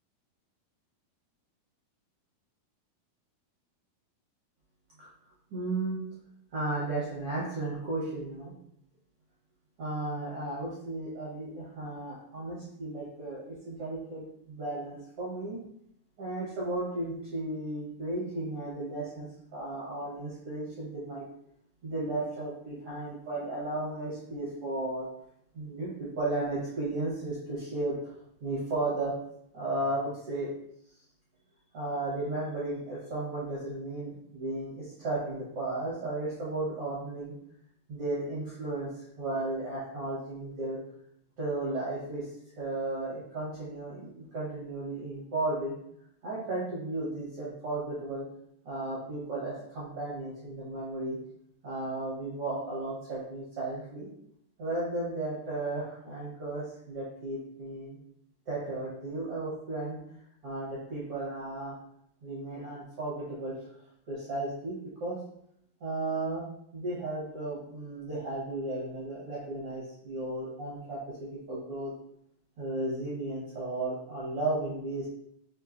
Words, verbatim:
Mm, uh, that's an excellent question, you know. Uh, I would say early, uh, honestly, like uh, it's a delicate balance for me. Uh, it's about integrating uh, the lessons uh, or inspiration they might they left uh, behind, while allowing a space for new people and experiences to shape me further. Uh, I would say uh, remembering uh, someone doesn't mean being stuck in the past, or it's about honoring their influence while acknowledging their true life is uh, continue, continually evolving. I try to view these unforgettable uh, people as companions in the memory. Uh, we walk alongside me silently, rather than uh, anchors that keep me tethered. Do you ever find uh, that people uh, remain unforgettable precisely because uh, they help uh, mm, they help you recognize, recognize your own capacity for growth, resilience, or, or love in ways?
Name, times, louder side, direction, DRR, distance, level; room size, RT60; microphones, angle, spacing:
voice 1, 5.5-6.0 6.5-8.5 9.8-15.6 16.2-21.2 21.8-25.0 25.5-28.1 28.4-29.1 29.5-30.5 31.7-37.3 37.9-40.8 41.4-45.7 46.2-48.3 48.6-51.2 51.6-54.1 54.6-58.0 58.5-60.0 60.4-61.7 62.2-63.5 64.1-65.2 65.8-66.4 66.7-71.9 72.6-75.1, right 2 dB, 70° right, -8 dB, 1.3 m, -34 dB
6.2 x 2.6 x 2.5 m, 0.72 s
omnidirectional pair, 4.2 m